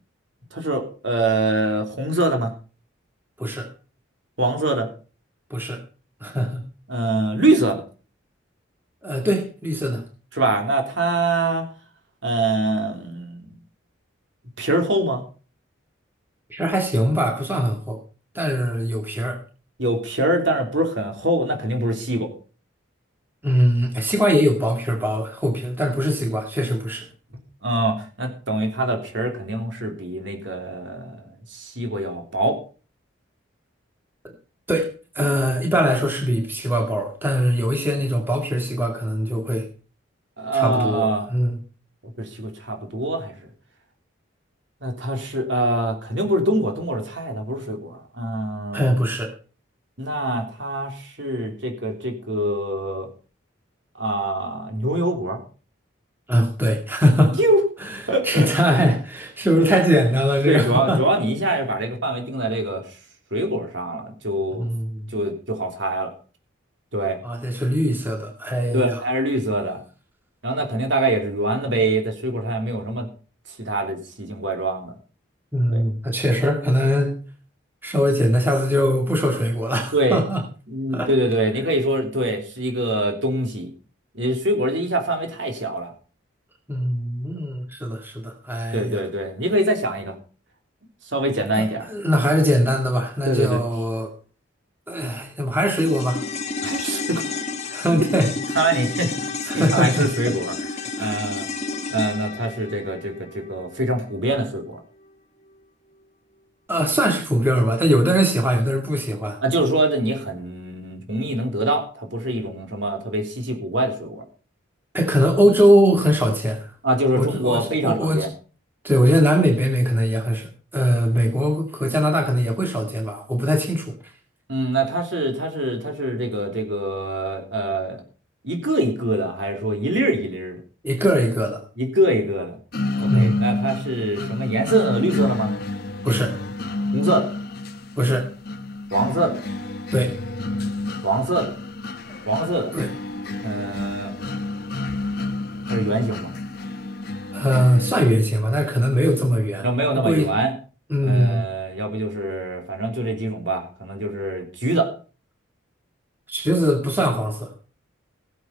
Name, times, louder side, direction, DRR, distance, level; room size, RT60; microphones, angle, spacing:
voice 1, 0.5-2.5 4.4-4.9 6.9-7.8 10.3-11.7 12.2-13.5 14.6-15.2 19.8-22.3 27.6-32.6 40.4-41.3 42.0-43.3 44.8-49.0 50.0-53.1 54.0-55.4 57.4-57.6 58.1-58.5 60.5-62.8 63.3-64.7 65.1-66.1 66.9-67.2 68.7-69.8 70.4-73.1 73.6-74.9 75.7-75.8 79.9-80.2 80.7-83.7 84.1-85.9 88.7-90.2 91.1-91.9 93.2-93.6 96.6-97.2 98.5-100.7 101.0-101.4 101.9-104.8 109.4-114.2 116.8-118.3 124.5-128.0 128.4-130.6 131.8-132.6 133.0-135.5 136.9-137.3 138.9-139.4 141.0-141.5 142.3-142.7 143.4-144.1 145.7-146.3 149.6-150.5 151.0-154.9, right 1 dB, 65° right, 4 dB, 3.4 m, -24 dB
voice 2, 6.2-6.6 9.0-10.0 16.5-18.0 18.3-19.4 23.4-27.1 34.7-34.9 35.2-39.7 40.5-41.6 48.7-49.3 56.3-57.4 57.9-58.0 58.2-61.0 64.6-65.1 67.2-69.0 75.5-77.2 77.8-80.4 80.9-81.1 86.7-89.0 91.6-94.1 94.9-96.3 97.7-98.3 99.5-100.1 101.0-101.2 106.7-109.4 114.9-116.7 117.1-118.3 118.8-123.9 130.8-131.6 133.1-133.3 136.0-136.4 138.0-138.3 139.9-140.1 142.7-142.9 147.3-149.7 149.9-150.3 150.9-151.5 156.3-157.5, equal, 10° right, 3 dB, 2.0 m, -21 dB
sound 1, 95.8-104.3 104.5-104.6, left 3 dB, 35° left, 1.6 m, -31 dB
sound 2, 132.7-148.7, left 2 dB, 50° left, 1.0 m, -29 dB
17.0 x 7.9 x 5.5 m, 0.37 s
head